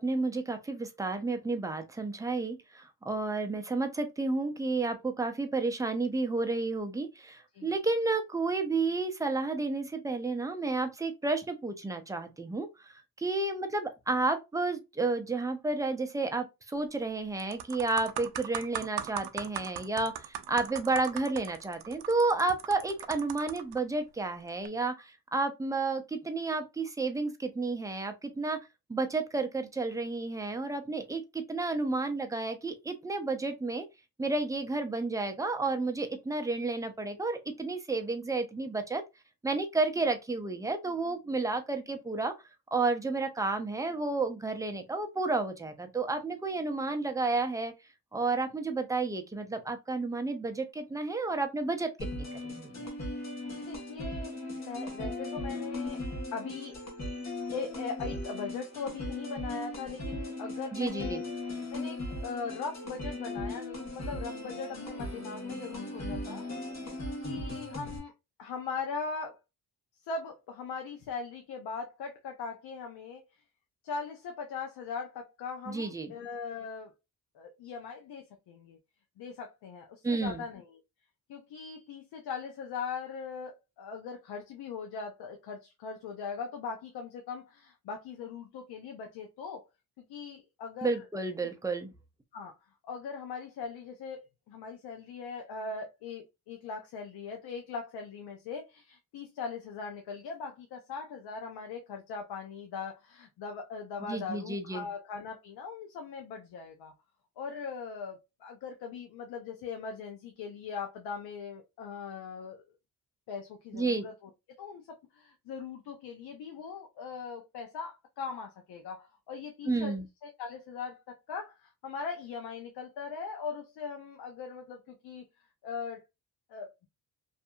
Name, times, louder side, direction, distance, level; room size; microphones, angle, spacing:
voice 1, 0.0-28.6 28.9-33.9 34.2-39.0 39.4-42.3 42.7-47.7 48.1-52.9 60.7-61.2 75.7-76.1 80.0-80.4 90.8-91.9 104.1-104.9 113.7-114.0 119.7-120.1, right 3 dB, 10° right, 0.5 m, -31 dB
sound 1, 16.8-17.0 17.4-23.8 24.5-24.7, right 10 dB, 75° right, 0.5 m, -39 dB
sound 2, 52.0-68.0, left 1 dB, 45° left, 1.2 m, -38 dB
voice 2, 53.5-56.0 56.3-56.8 57.5-61.2 61.7-66.5 66.8-66.9 67.2-68.1 68.4-69.4 70.1-73.2 73.8-76.9 77.3-78.8 79.2-80.8 81.3-89.7 90.0-91.0 91.4-91.5 92.3-92.5 92.9-106.9 107.4-112.6 113.3-114.3 114.6-120.0 120.2-125.2 125.6-126.0 126.5-126.7, left 5 dB, 85° left, 0.6 m, -40 dB
2.6 x 2.5 x 2.2 m
cardioid pair, 90°, 38 cm